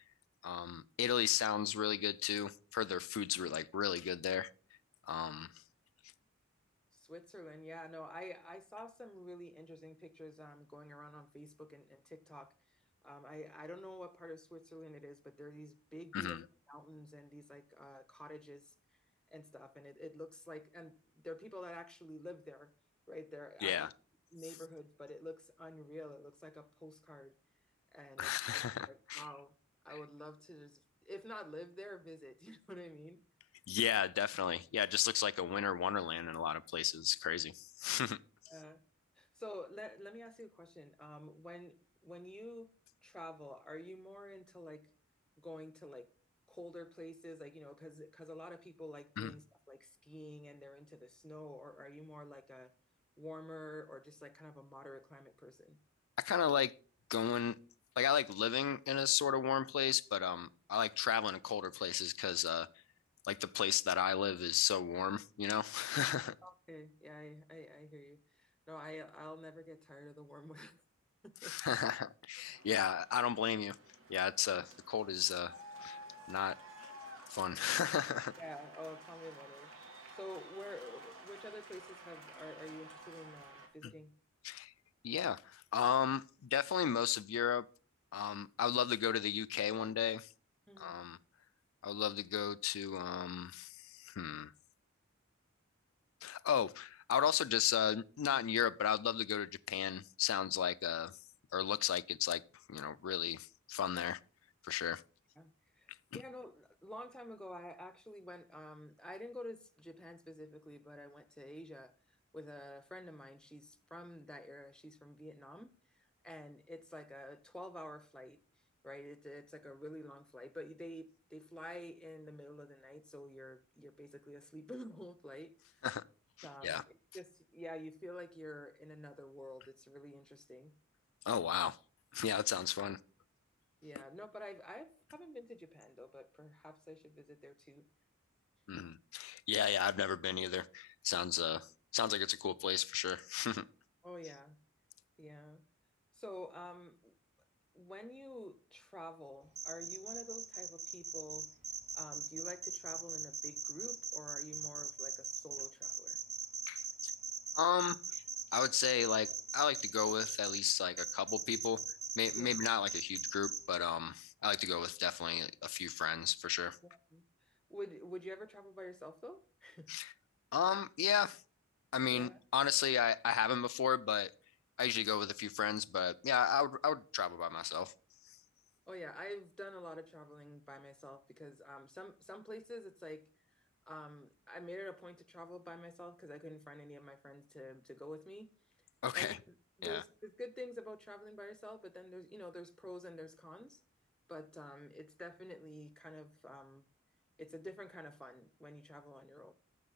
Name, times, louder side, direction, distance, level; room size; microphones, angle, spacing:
voice 1, 0.4-4.5 5.1-5.5 16.1-16.4 23.6-23.9 28.2-29.2 33.7-38.2 49.2-49.3 56.2-56.7 57.1-57.6 58.0-62.7 63.2-66.4 71.4-73.8 74.1-75.5 75.8-76.0 76.3-76.5 77.3-78.3 83.8-83.9 84.4-84.7 85.0-87.7 88.1-90.3 90.8-91.2 91.8-93.7 94.0-94.5 96.2-101.1 101.5-102.4 102.7-104.2 104.6-105.0 125.8-126.0 126.4-126.8 131.3-131.8 132.1-133.0 138.7-141.7 141.9-143.6 156.7-157.1 157.6-158.2 158.5-159.3 159.5-161.8 162.2-166.8 169.9-170.1 170.5-171.4 171.9-174.3 174.8-177.9 189.0-189.4 189.8-190.0, left 9 dB, 80° left, 0.4 m, -34 dB
voice 2, 6.9-12.5 13.0-16.4 16.7-18.6 19.3-20.9 21.2-22.7 23.1-23.9 24.3-27.3 27.9-29.6 29.8-30.8 31.1-33.2 38.5-38.8 39.2-41.7 42.0-42.7 43.0-44.9 45.4-46.1 46.5-52.7 53.2-55.8 66.0-70.8 71.2-71.6 78.4-79.7 80.1-84.1 90.7-91.0 105.4-105.5 105.8-111.9 112.3-115.7 116.2-118.4 118.8-125.5 126.4-130.7 133.8-137.9 144.0-144.6 145.2-145.6 146.2-147.1 147.7-151.5 151.9-156.2 162.3-162.5 166.8-167.2 167.7-169.9 172.1-172.4 178.9-183.2 183.9-188.5 189.1-189.3 189.8-193.8 194.3-196.8 197.4-199.5, left 1 dB, 5° left, 0.7 m, -50 dB
sound 1, 72.4-83.7, right 1 dB, 80° right, 2.6 m, -53 dB
sound 2, 149.6-163.6, right 5 dB, 35° right, 1.0 m, -40 dB
14.5 x 6.1 x 4.0 m
head